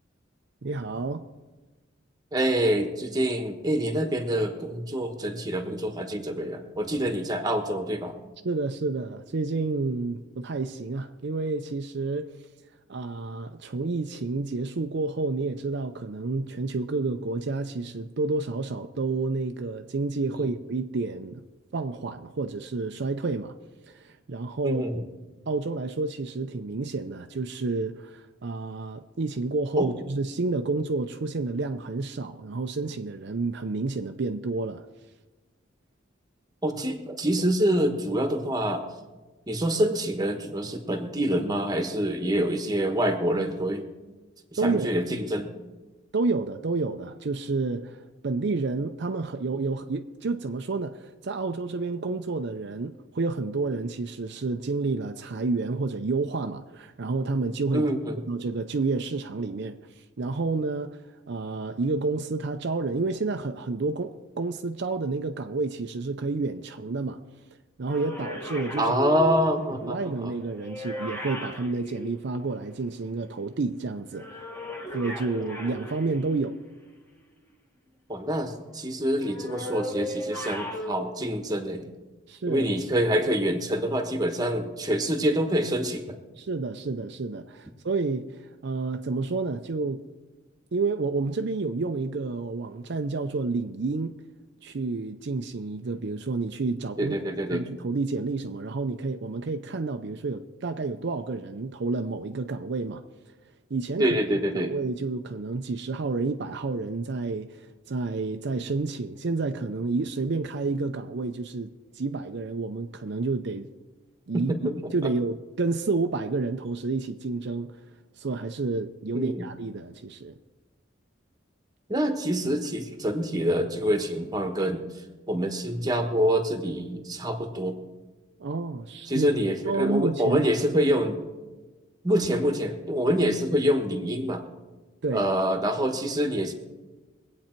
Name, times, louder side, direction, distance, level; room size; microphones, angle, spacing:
voice 1, 0.6-1.3 8.4-12.3 12.9-21.4 21.7-23.6 23.8-24.8 25.5-34.9 44.6-44.9 46.1-57.9 58.3-61.0 61.3-67.2 67.8-68.9 69.8-74.3 74.9-76.6 82.3-82.7 86.4-90.1 90.7-94.2 94.6-97.2 97.5-103.0 103.7-104.2 104.5-113.7 114.3-117.8 118.2-120.3 128.4-129.3 129.6-130.7 135.0-135.3, right 3 dB, 60° right, 0.5 m, -30 dB
voice 2, 2.3-8.2 20.4-20.5 24.6-25.0 29.8-29.9 36.6-38.8 39.5-43.9 44.6-45.5 57.7-58.2 68.8-70.3 78.1-81.9 82.5-86.2 97.0-97.7 104.0-104.7 114.3-114.8 119.1-119.5 121.9-124.8 125.3-127.8 129.1-131.2 132.0-134.4 135.1-136.5, equal, 20° right, 1.3 m, -26 dB
sound 1, 67.9-72.9 74.1-76.7 79.1-81.0, left 1 dB, 10° left, 1.6 m, -36 dB
22.5 x 8.6 x 4.5 m
head